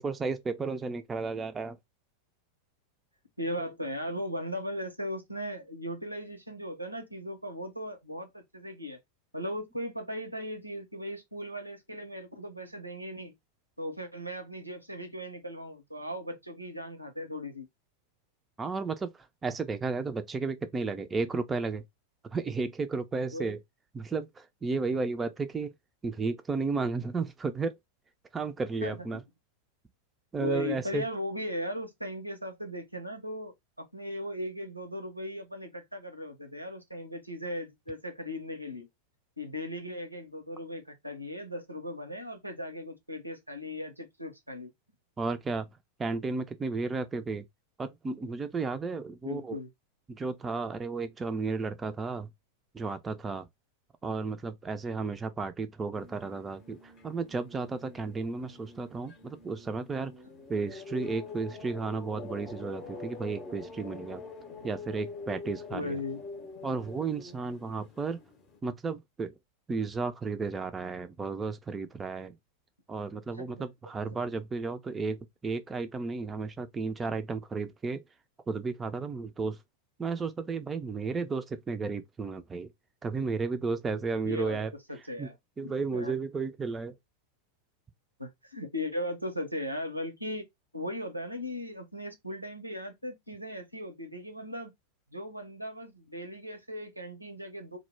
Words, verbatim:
Four size paper उनसे नहीं खरीदा जा रहा है। ये बात तो है यार, वो बंदा बस ऐसे उसने यूटिलाइजेशन जो होता है ना चीजों का, वो तो बहुत अच्छे से किया है। मतलब उसको ही पता ही था ये चीज कि भाई स्कूल वाले इसके लिए मेरे को तो पैसे देंगे ही नहीं, तो फिर मैं अपनी जेब से भी क्यों ही निकलवाऊं, तो आओ बच्चों की जान खाते हैं थोड़ी सी। हाँ, और मतलब ऐसे देखा जाए तो बच्चे के भी कितने ही लगे, एक रुपए लगे। अब एक एक रुपए से वही। मतलब ये वही वाली बात है कि भीख तो नहीं मांगा था उधर, काम कर लिया अपना। मतलब वही पर ऐसे। यार वो भी है यार, उस टाइम के हिसाब से देखे ना तो अपने वो एक एक दो दो रुपए ही अपन इकट्ठा कर रहे होते थे यार उस टाइम पे, चीजें जैसे खरीदने के लिए, कि डेली के एक एक दो दो रुपए इकट्ठा किए, दस रुपए बने और फिर जाके कुछ पेटीज खा ली या चिप्स विप्स खा ली। और क्या, कैंटीन में कितनी भीड़ रहती थी। और मु- मुझे तो याद है वो बिल्कुल। जो था, अरे वो एक जो अमीर लड़का था जो आता था और मतलब ऐसे हमेशा पार्टी थ्रो करता रहता था कि। और मैं जब जाता था कैंटीन में मैं सोचता था हूँ, मतलब उस समय तो यार पेस्ट्री, एक पेस्ट्री खाना बहुत बड़ी चीज़ हो जाती थी कि भाई एक पेस्ट्री मिल गया या फिर एक पैटीज खा लिया। वही। और वो इंसान वहाँ पर मतलब पिज़्ज़ा खरीदे जा रहा है, बर्गर्स खरीद रहा है। और मतलब वो मतलब हर बार जब भी जाओ तो एक एक आइटम नहीं, हमेशा तीन चार आइटम खरीद के खुद भी खाता था दोस्त। मैं सोचता था कि भाई मेरे दोस्त इतने गरीब क्यों हैं भाई, कभी मेरे भी दोस्त ऐसे अमीर ये हो बात यार तो सच है कि भाई मुझे यार। भी कोई खिलाए। ये बात तो सच है यार, बल्कि वही होता है ना कि अपने स्कूल टाइम पे यार तो चीजें ऐसी होती थी कि मतलब जो बंदा बस डेली के ऐसे कैंटीन जाके दो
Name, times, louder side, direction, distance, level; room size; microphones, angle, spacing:
voice 1, 0.0-1.8 3.6-3.7 18.6-21.8 22.2-23.6 23.9-25.7 26.0-27.8 28.3-29.2 30.3-31.1 45.2-45.7 46.0-47.4 47.8-49.6 50.1-52.3 52.7-53.5 54.0-60.1 60.5-64.2 64.6-66.0 66.6-68.2 68.6-69.4 69.7-72.4 72.9-78.0 78.5-79.6 80.0-82.7 83.0-84.7 85.2-85.3 85.6-87.0, right 4 dB, 15° right, 0.3 m, -33 dB
voice 2, 3.4-9.0 9.3-13.3 13.8-17.7 23.3-23.6 28.8-29.1 30.4-38.9 39.4-44.7 49.2-49.7 65.7-66.2 73.4-73.5 84.2-84.6 84.9-85.3 85.6-86.1 88.2-90.5 90.7-94.7 95.1-97.8, left 1 dB, 90° right, 0.6 m, -37 dB
sound 1, 55.9-68.6, left 3 dB, 30° left, 0.7 m, -45 dB
2.0 x 2.0 x 3.1 m
figure-of-eight pair, 90°, 0 cm